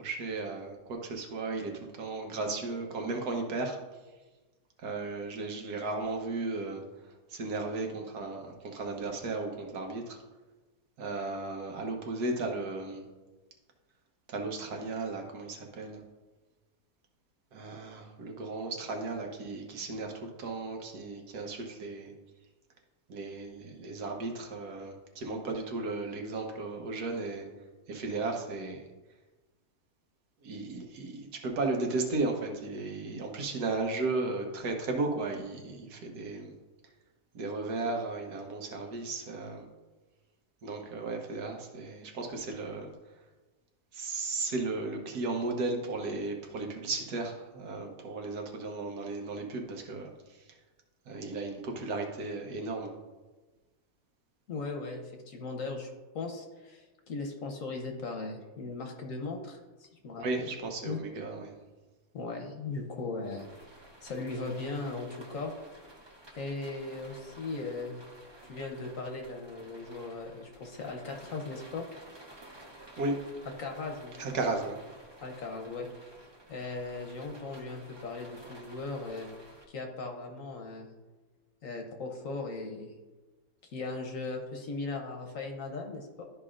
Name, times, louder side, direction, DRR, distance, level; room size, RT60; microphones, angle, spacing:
voice 1, 0.0-3.8 4.8-6.8 7.3-10.2 11.0-13.0 14.3-16.0 17.5-22.1 23.1-27.5 27.9-28.8 30.4-36.6 37.3-39.6 40.6-42.9 43.9-50.1 51.1-52.9 60.2-61.5 73.0-73.2 74.2-74.8, right 3 dB, 70° right, 2 dB, 1.5 m, -35 dB
voice 2, 54.5-55.9 56.1-60.5 60.8-61.0 62.1-63.5 64.0-65.5 66.4-68.0 68.5-71.8 73.6-74.6 75.2-76.1 76.5-79.3 79.7-80.9 81.6-83.0 83.7-86.2, left 3 dB, 60° left, 2 dB, 1.1 m, -38 dB
sound 1, 63.2-79.6, right 1 dB, 25° right, 0.5 m, -52 dB
12.5 x 5.0 x 2.5 m, 1.2 s
omnidirectional pair, 1.8 m